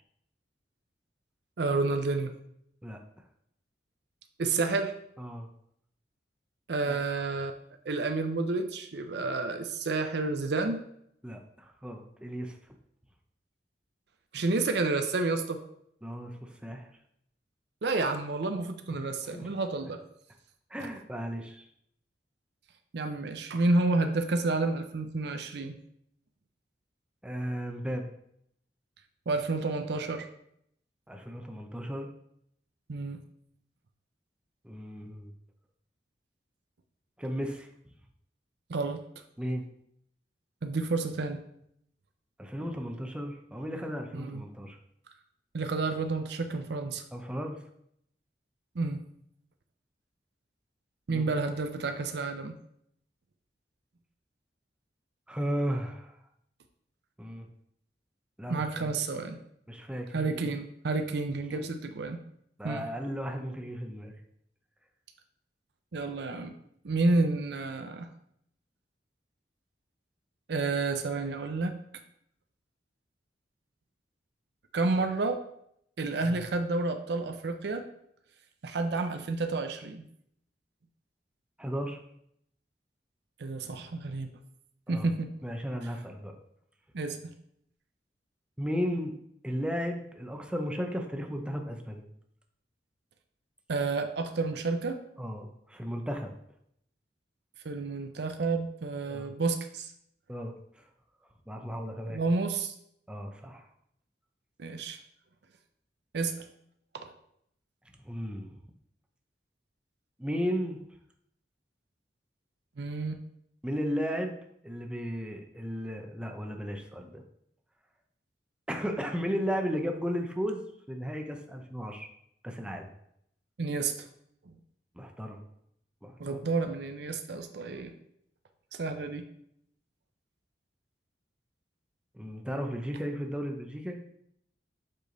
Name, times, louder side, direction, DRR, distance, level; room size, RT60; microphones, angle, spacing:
voice 1, 1.6-2.3 4.4-4.9 6.7-7.5 7.9-10.8 14.3-15.6 17.8-20.0 22.9-25.7 29.3-30.3 32.9-33.2 38.7-39.0 40.6-41.4 44.1-44.4 45.5-47.0 48.7-49.0 51.1-52.5 58.5-59.4 60.1-62.2 62.6-62.8 65.9-66.5 66.8-68.1 70.5-71.7 74.7-75.4 76.0-77.8 78.6-80.0 83.4-84.3 84.9-85.3 86.9-87.3 93.7-95.0 97.6-99.9 102.1-102.7 104.6-105.0 106.1-106.5 107.0-107.1 112.8-113.2 123.6-123.9 126.2-127.9 128.7-129.2, right 3 dB, 65° right, 7 dB, 0.6 m, -30 dB
voice 2, 5.2-5.5 6.9-7.0 11.2-12.6 16.0-16.9 19.3-19.4 19.8-19.9 20.7-21.6 27.2-28.1 31.1-32.1 34.6-35.3 37.2-37.7 39.4-39.6 42.4-44.8 47.1-47.6 51.1-51.3 55.3-56.2 57.2-57.5 58.4-58.9 59.7-60.5 61.5-61.7 62.6-64.1 76.2-76.4 81.6-82.0 84.9-85.1 85.4-86.3 88.6-89.1 89.4-92.1 95.2-96.3 99.1-99.3 100.3-100.5 101.5-102.2 103.1-103.7 108.0-108.5 110.2-110.8 113.6-114.4 114.6-117.2 118.7-120.6 120.9-122.1 122.4-122.9 125.0-125.4 126.0-126.4 132.1-134.0, equal, 5° right, 3 dB, 0.6 m, -35 dB
7.6 x 3.3 x 3.9 m, 0.72 s
head